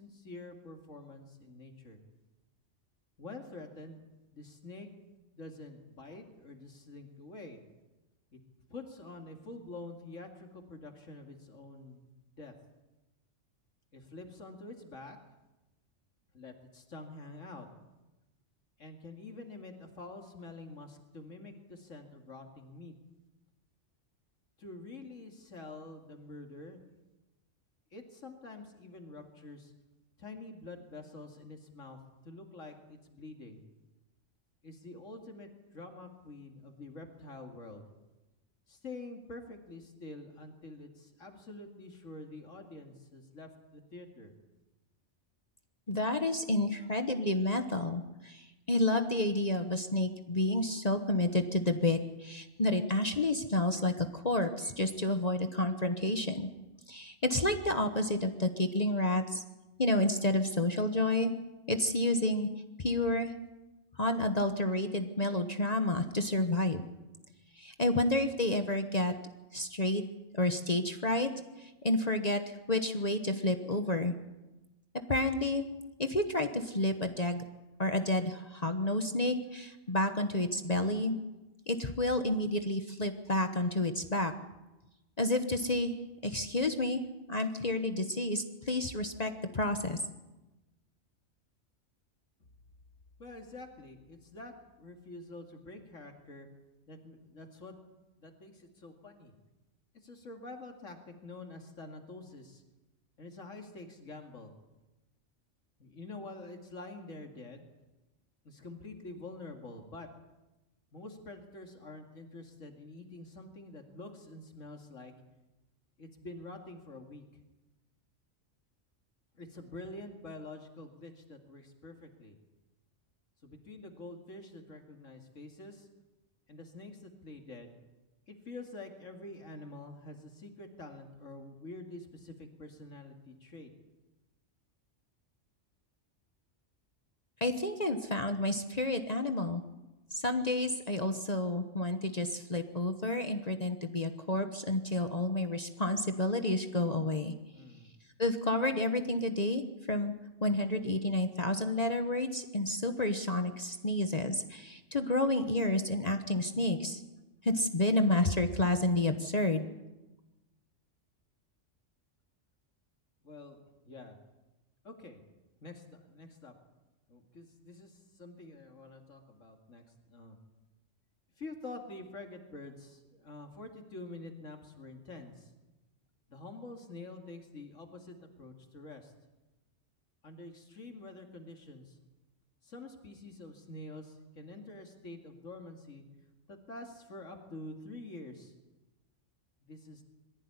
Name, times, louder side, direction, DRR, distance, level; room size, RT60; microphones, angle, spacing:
voice 1, 0.0-2.0 3.2-4.1 4.3-4.9 5.3-7.6 8.3-8.4 8.7-12.5 13.9-15.2 16.3-17.7 18.8-22.9 24.6-26.8 27.9-29.7 30.2-32.0 32.2-33.6 34.6-37.9 38.7-44.3 93.2-94.5 94.8-96.5 96.9-97.8 98.2-99.3 100.0-102.6 103.2-104.5 105.8-107.7 108.4-110.1 110.9-115.1 116.0-117.4 119.3-122.4 123.4-125.9 126.5-127.8 128.3-133.7 147.5-147.9 163.2-163.6 163.9-164.2 164.8-165.2 165.6-166.6 167.1-170.4 171.4-175.5 176.3-179.1 180.2-182.0 182.6-186.0 186.5-188.5 189.6-190.0, left 2 dB, 90° left, 4 dB, 2.7 m, -47 dB
voice 2, 45.9-56.5 56.9-59.4 59.8-61.3 61.7-62.5 62.8-63.3 64.0-66.8 67.6-69.1 69.5-70.0 70.3-71.3 71.6-74.1 75.1-75.6 76.0-77.4 77.8-81.2 81.7-84.3 85.2-85.9 86.2-87.0 87.3-90.0 137.4-139.6 140.1-147.3 148.2-150.1 150.4-157.0 157.4-159.7, left 1 dB, 35° left, 7 dB, 1.2 m, -30 dB
22.5 x 15.0 x 9.7 m, 1.1 s
omnidirectional pair, 1.3 m